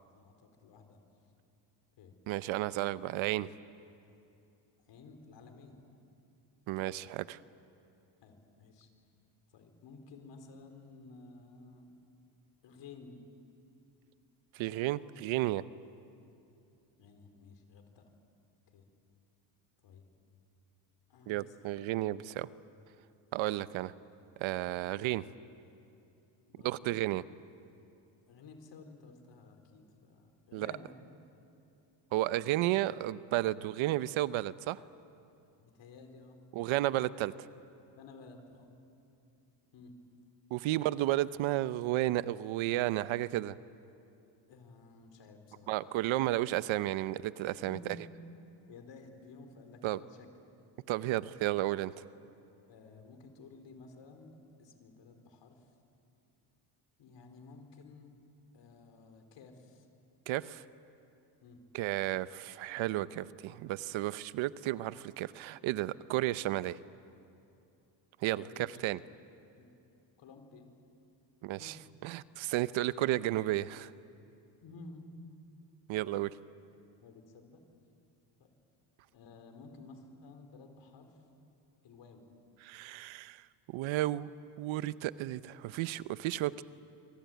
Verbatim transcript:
أعتقد الواحدة إيه؟ ماشي، انا هسألك بقى. عين. عين العالمين. ماشي حلو. حلو ماشي. طيب ممكن مثلا آه، غين. في غين، غينيا. غينيا ماشي، غردقة. اوكي. طيب آه يلا، مثلا غينيا بيساو. هقول لك انا. آه غين. اخت غينيا. غينيا بيساو اللي انت قلتها اكيد، لا، فغانا. هو غينيا بلد وغينيا بيساو بلد، صح؟ بيتهيألي اه. وغانا بلد تالتة. غانا بلد اه. مم. وفي برضو بلد اسمها غوانا، غويانا، حاجة كده. آه، مش عارف ما بصراحة. كلهم ما لقوش اسامي، يعني من قلة الاسامي تقريبا. هي ضاقت بيهم فقال لك طب. شكل. طب يلا يلا قول انت. آه ممكن تقول لي مثلا اسم بلد بحرف، يعني ممكن آه كاف. كاف. مم. كاف حلوة، كاف دي، بس ما فيش بلاد كتير بحرف الكاف. ايه ده، لا. كوريا الشمالية. يلا كاف تاني. كولومبيا. ماشي. كنت مستنيك تقولي كوريا الجنوبية. يلا قول. حلو تصدق. طيب آه ممكن مثلا بلد بحرف الواو. واو. وريتا، ايه ده، مفيش مفيش واو.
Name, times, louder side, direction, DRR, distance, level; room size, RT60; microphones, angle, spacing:
voice 1, 0.1-1.0 2.0-2.1 4.9-5.8 8.2-8.9 9.5-11.9 12.6-13.2 14.6-14.8 17.0-18.1 18.7-18.9 19.8-20.0 21.1-21.6 26.5-26.9 28.3-30.9 35.6-36.4 37.9-38.7 39.7-40.0 40.7-40.9 44.5-46.2 47.6-48.0 48.7-50.3 51.0-51.2 52.7-55.6 57.0-58.1 58.5-59.9 61.4-61.6 68.4-68.7 69.1-69.2 69.6-69.7 70.2-70.7 71.6-71.8 74.6-75.1 77.0-77.6 78.4-78.5 79.1-81.2 81.8-82.3, left 3 dB, 65° left, 5 dB, 4.4 m, -53 dB
voice 2, 2.3-3.5 6.7-7.4 14.5-15.6 21.3-22.5 23.3-23.9 24.4-25.2 26.6-27.2 30.5-30.7 32.1-34.8 36.5-37.3 40.5-43.6 45.7-47.8 49.8-50.0 50.9-51.9 60.3-60.6 61.7-66.8 68.2-69.0 71.4-71.8 72.0-73.9 75.9-76.3 82.6-84.3 84.6-86.6, right 15 dB, 80° right, 16 dB, 0.9 m, -32 dB
26.0 x 24.0 x 9.3 m, 2.7 s
cardioid pair, 110°, 46 cm